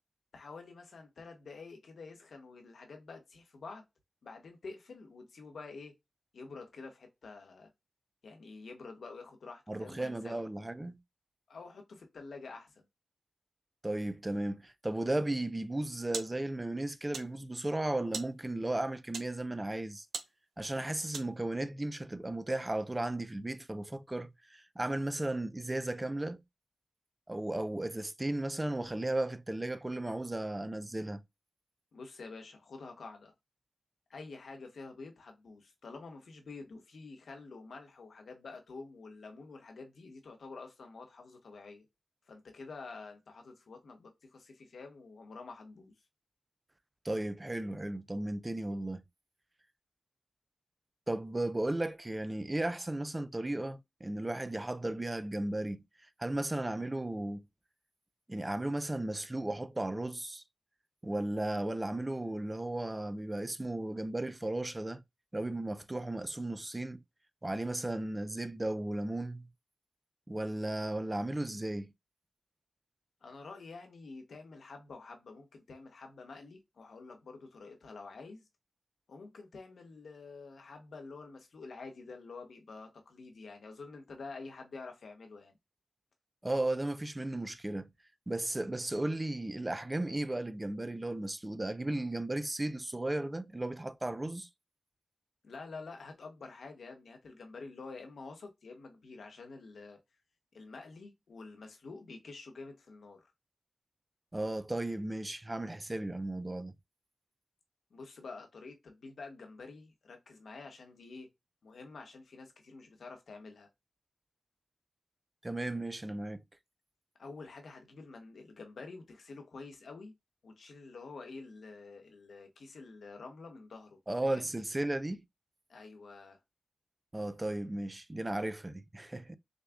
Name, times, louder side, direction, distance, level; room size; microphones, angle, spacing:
voice 1, 0.3-3.8 4.2-5.9 6.3-7.7 8.2-10.4 11.5-12.8 31.9-33.3 34.1-41.8 42.3-45.9 73.2-78.4 79.1-85.5 95.4-100.0 100.5-103.3 107.9-111.3 111.6-113.7 117.2-120.1 120.4-124.0 124.3-124.5 125.7-126.4, left 4 dB, 75° left, 1.2 m, -48 dB
voice 2, 9.7-11.0 13.8-20.1 20.6-26.4 27.3-31.2 47.0-49.0 51.1-55.8 56.2-57.4 58.3-60.4 61.0-65.0 65.3-67.0 67.4-69.5 70.3-71.9 86.4-87.9 88.3-94.5 104.3-106.7 115.4-116.4 124.1-125.2 127.1-129.3, right 1 dB, 25° right, 0.6 m, -35 dB
sound 1, 15.5-21.6, right 4 dB, 80° right, 0.8 m, -47 dB
6.4 x 2.4 x 2.2 m
cardioid pair, 45°, 0 cm